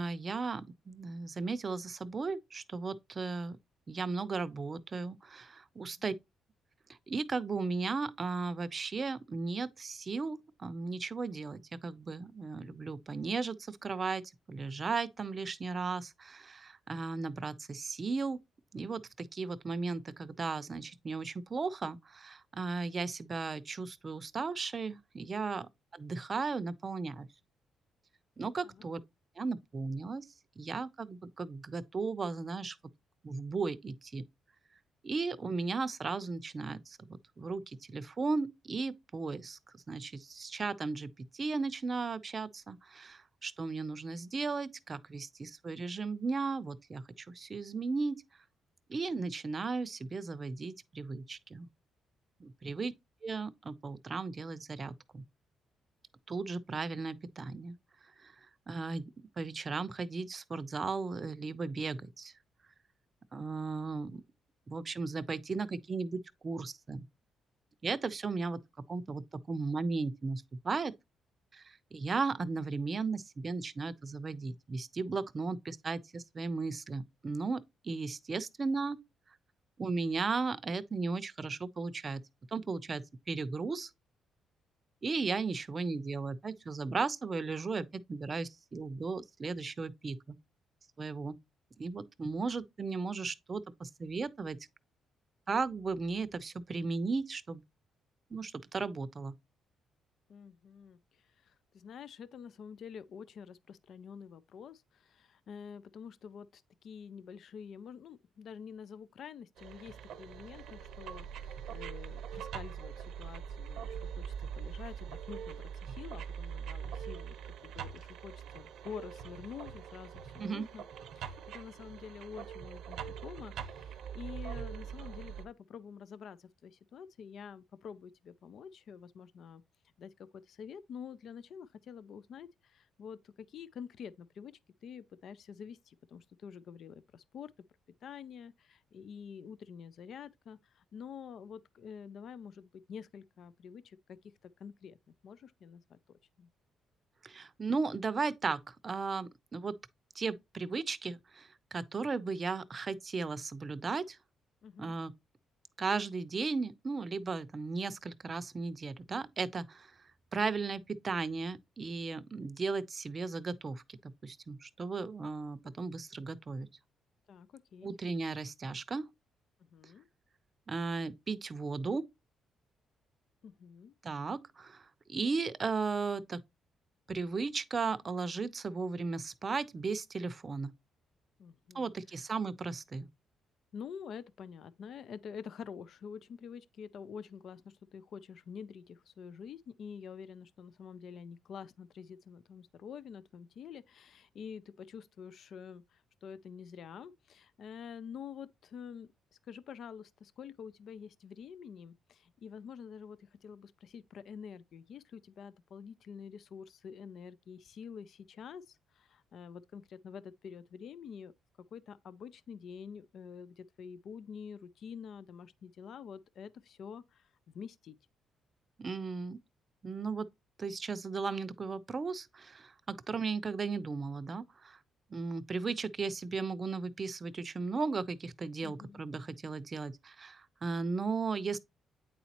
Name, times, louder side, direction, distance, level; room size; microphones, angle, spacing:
voice 1, 0.0-3.6 3.9-6.1 7.1-14.2 14.5-18.4 18.7-27.3 28.4-29.0 29.4-30.3 30.6-32.8 33.2-34.2 35.0-48.2 48.9-51.7 52.4-52.9 53.2-55.2 56.3-57.7 58.2-58.3 58.7-59.1 59.4-62.3 63.3-64.2 64.7-67.0 67.8-68.6 68.9-70.9 71.5-79.0 79.8-82.2 82.5-83.9 85.0-90.4 91.0-91.4 91.8-94.6 95.5-97.6 98.3-99.3 120.4-120.7 147.2-149.7 150.2-154.2 154.8-155.1 155.8-159.9 160.3-166.7 167.8-169.0 170.7-172.0 174.0-176.4 177.1-180.7 181.7-183.1 218.8-219.4 219.8-220.3 220.6-224.8 225.1-231.6, right 4 dB, 35° right, 0.6 m, -36 dB
voice 2, 100.3-117.4 117.6-120.8 121.2-129.6 130.0-137.5 138.0-145.0 145.2-146.0 146.4-146.5 154.6-155.0 167.3-167.9 169.7-170.1 173.4-173.9 181.4-181.9 182.1-182.2 183.7-199.1 199.5-211.3 211.7-218.0 228.6-229.0, left 7 dB, 65° left, 0.4 m, -48 dB
sound 1, 109.6-125.5, right 8 dB, 80° right, 0.7 m, -43 dB
8.7 x 4.0 x 2.9 m
cardioid pair, 90°, 0 cm